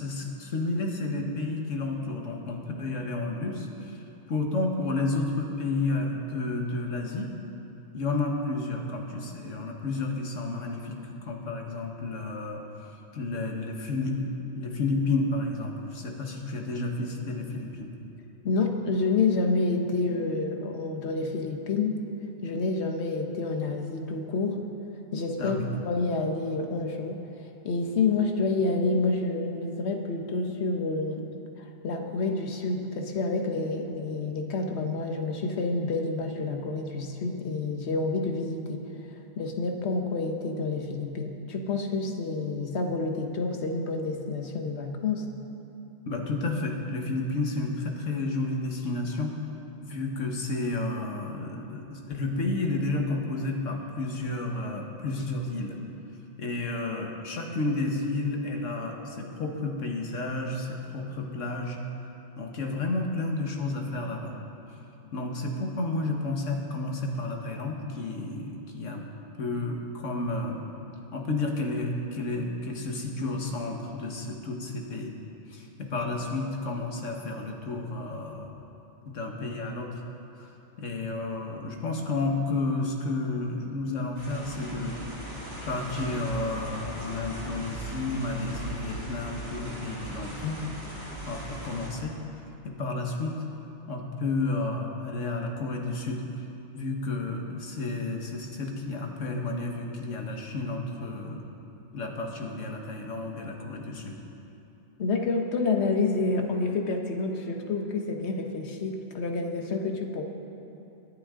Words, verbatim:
Ce millet, c'est les pays qui l'entourent, donc on peut y aller en bus. Pourtant, pour les autres pays de, de l'Asie, il y en a plusieurs, comme tu sais. Il y en a plusieurs qui sont magnifiques, comme par exemple euh, les, les, Philippines, les Philippines, par exemple. Je ne sais pas si tu as déjà visité les Philippines. Non, je n'ai jamais été euh, en- dans les Philippines. Je n'ai jamais été en Asie tout court. Ah J'espère oui. pouvoir y aller un jour. Et si moi je dois y aller, moi je miserais plutôt sur euh, la Corée du Sud. Parce qu'avec les, les, les quatre mois, je me suis fait une belle image de la Corée du Sud et j'ai envie de visiter. Mais je n'ai pas encore été dans les Philippines. Tu penses que c'est, ça vaut le détour, c'est une bonne destination de vacances? Bah, tout à fait. Les Philippines, c'est une très très jolie destination, vu que c'est euh, le pays il est déjà composé par plusieurs, euh, plusieurs îles. Et euh, chacune des îles, elle a ses propres paysages, ses propres plages. Donc il y a vraiment plein de choses à faire là-bas. Donc c'est pourquoi moi j'ai pensé à commencer par la Thaïlande, qui, qui est un peu comme... euh, on peut dire qu'elle est- qu'elle est- qu'elle se situe au centre de ce- tous ces pays. Et par la suite, commencer à faire le tour euh, d'un pays à l'autre. Et euh, je pense qu'on- que ce que nous allons faire, c'est de partir euh, en Indonésie, Malaisie, Vietnam, tous les pays qui l'entourent. On va commencer. Et par la suite, on peut euh, aller à la Corée du Sud, vu que c'est c'est celle qui est un peu éloignée, vu qu'il y a la Chine entre la partie où il y a la Thaïlande et la Corée du Sud. D'accord, ton analyse est en effet pertinente. Je trouve que c'est bien réfléchi, l'organisation que tu prends.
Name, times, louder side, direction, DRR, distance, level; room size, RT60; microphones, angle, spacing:
voice 1, 0.0-4.0 4.3-7.3 7.9-11.0 11.2-17.9 25.4-25.6 46.0-49.3 49.8-55.8 56.4-61.8 62.4-64.4 65.1-69.0 69.4-70.7 71.1-75.1 75.5-78.5 79.0-80.0 80.4-80.5 80.8-85.0 85.7-90.7 91.3-92.1 92.6-93.4 93.9-96.2 96.7-101.4 101.9-104.2, left 2 dB, 85° left, 1 dB, 1.7 m, -31 dB
voice 2, 18.4-21.9 22.4-24.6 25.1-27.2 27.6-31.2 31.8-38.8 39.4-45.3 105.0-110.3, left 3 dB, 65° left, 3 dB, 1.3 m, -28 dB
sound 1, 84.2-91.9, right 1 dB, 40° right, 3.3 m, -39 dB
23.0 x 8.5 x 3.8 m, 2.9 s
omnidirectional pair, 1.2 m